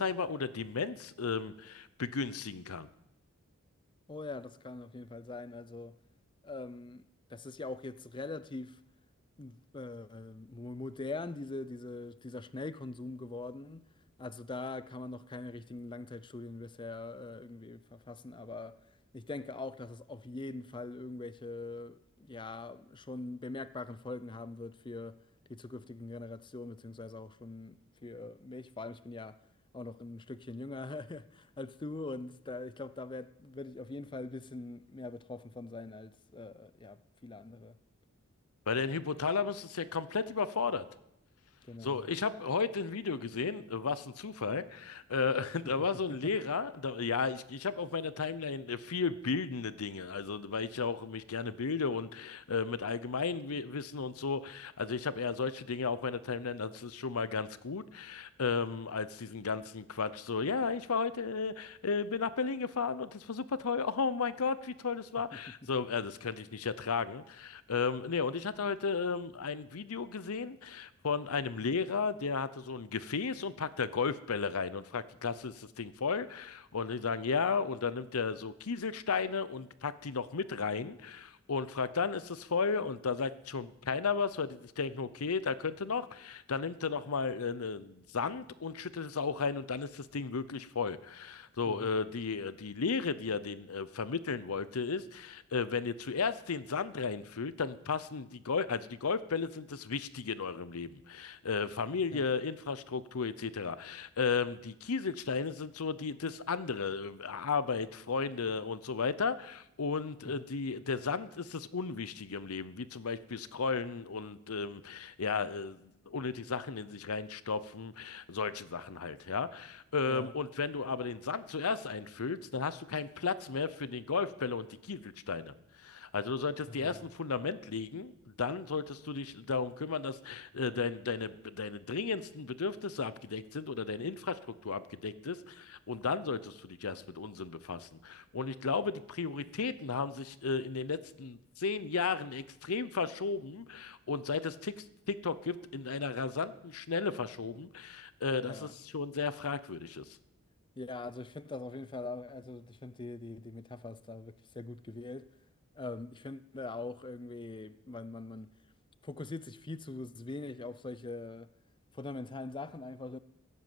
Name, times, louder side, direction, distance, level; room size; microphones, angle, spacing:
voice 1, 0.0-2.9 38.7-40.9 41.8-150.1, left 5 dB, 85° left, 0.7 m, -34 dB
voice 2, 4.1-6.0 6.4-8.8 9.4-13.9 14.2-18.8 19.1-25.2 25.5-29.4 29.7-37.8 41.6-42.0 45.6-45.7 46.1-46.3 65.3-65.4 91.6-91.9 102.1-102.2 110.2-110.5 120.1-120.3 126.7-127.0 148.4-148.7 150.8-155.3 155.7-158.5 159.0-161.5 161.9-163.2, left 3 dB, 20° left, 0.5 m, -43 dB
16.0 x 8.3 x 7.6 m
head